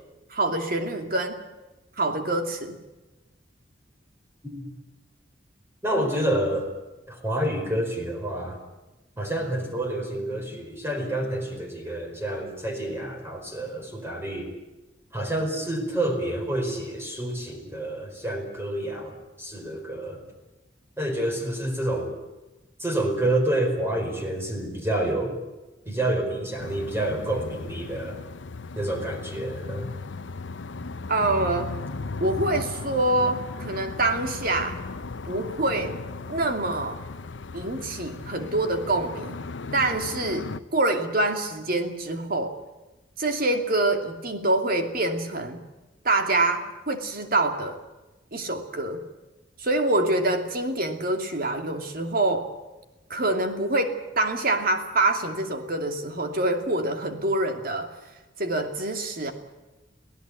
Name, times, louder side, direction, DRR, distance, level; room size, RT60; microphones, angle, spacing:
voice 1, 0.3-1.4 2.0-2.8 31.1-31.7 32.2-34.8 35.3-36.0 36.3-37.0 37.5-39.4 39.7-42.5 43.2-45.6 46.0-47.8 48.3-49.0 49.6-52.5 53.1-57.9 58.4-59.3, right 2 dB, 50° right, 5 dB, 2.6 m, -26 dB
voice 2, 5.8-6.7 7.1-8.6 9.2-14.5 15.1-20.2 21.0-22.1 22.8-25.4 25.8-28.2 28.8-29.9, right 1 dB, 15° right, 3 dB, 4.7 m, -28 dB
sound 1, 26.6-40.6, left 3 dB, 85° left, 0.7 m, -36 dB
24.5 x 16.5 x 8.4 m, 1.1 s
head